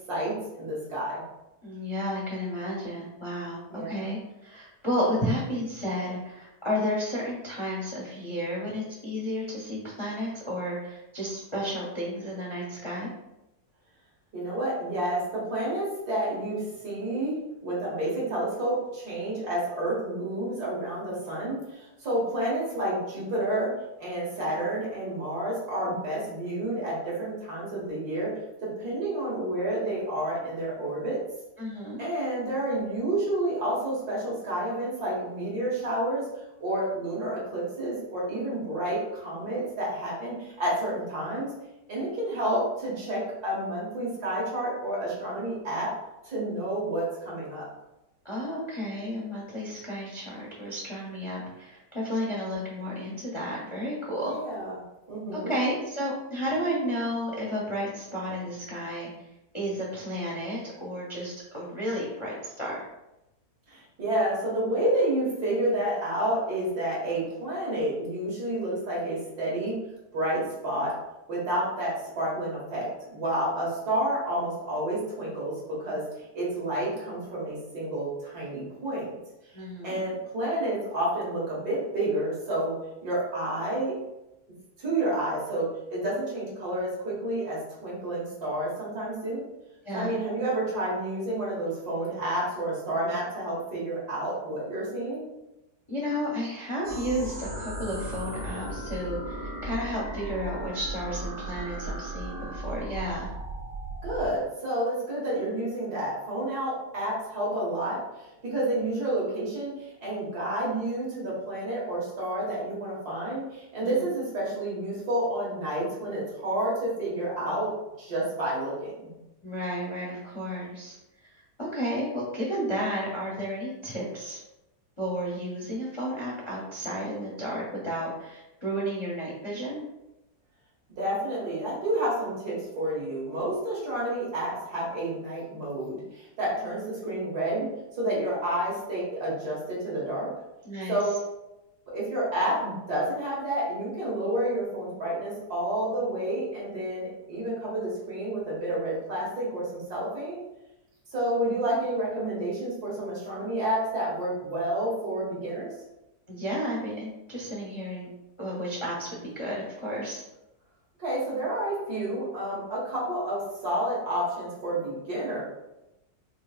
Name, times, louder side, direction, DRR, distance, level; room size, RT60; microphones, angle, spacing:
voice 1, 0.1-1.2 3.7-4.1 14.3-17.3 17.6-23.7 24.0-28.3 28.6-31.2 32.0-36.3 36.6-41.5 41.9-45.9 46.2-47.7 54.2-54.8 55.1-55.5 63.7-69.8 70.1-70.9 71.3-79.1 79.8-82.8 83.0-83.9 84.8-89.4 89.9-95.2 104.0-119.2 131.0-140.3 140.9-141.2 141.9-150.4 151.1-155.7 161.0-165.4, right 1 dB, 65° right, -6 dB, 2.1 m, -30 dB
voice 2, 1.6-13.1 31.6-32.0 48.2-54.4 55.3-59.1 59.5-62.9 79.5-80.0 89.8-90.2 95.9-103.3 113.8-114.0 119.4-121.3 121.6-124.4 125.0-129.8 140.6-141.0 156.3-158.1 158.4-160.2, equal, 30° left, -5 dB, 0.5 m, -32 dB
sound 1, 96.8-104.3, right 1 dB, 50° right, 1.4 m, -36 dB
5.4 x 2.7 x 2.4 m, 0.93 s
omnidirectional pair, 1.8 m